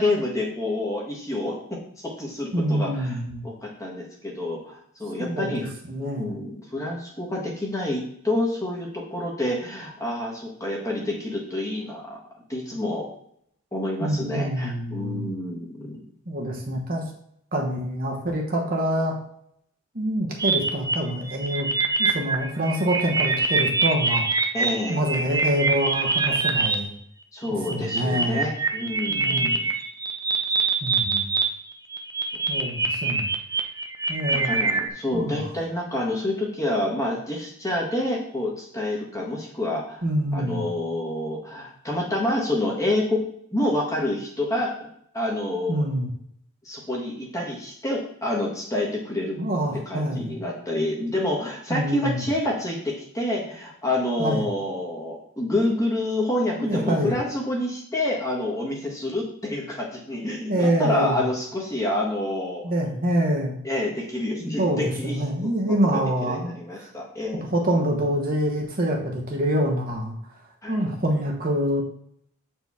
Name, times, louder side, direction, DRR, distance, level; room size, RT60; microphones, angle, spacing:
voice 1, 0.0-1.6 2.0-3.1 3.4-5.7 6.0-12.2 12.5-13.1 13.7-16.0 24.5-25.0 27.3-29.7 34.3-40.0 40.3-43.2 43.5-44.7 45.1-45.8 46.6-49.3 49.9-62.7 63.6-65.1 65.4-65.5 65.9-67.4 70.6-70.9, left 1 dB, 15° left, -2 dB, 1.3 m, -28 dB
voice 2, 2.5-3.4 5.2-6.4 14.0-15.3 16.3-17.0 17.5-19.1 19.9-21.7 22.0-24.3 24.9-26.9 27.7-28.5 29.1-29.6 30.8-31.3 32.5-33.3 34.1-34.6 35.1-35.5 40.0-40.7 45.7-46.1 49.4-50.4 51.7-52.2 54.2-54.5 56.6-57.1 60.5-61.2 62.6-63.6 64.6-66.9 67.4-70.2 70.7-71.8, right 1 dB, 40° right, 0 dB, 1.1 m, -26 dB
sound 1, 20.4-26.7 27.4-31.4 31.7-34.9, right 3 dB, 15° right, 0.4 m, -24 dB
7.7 x 4.5 x 3.6 m, 0.69 s
head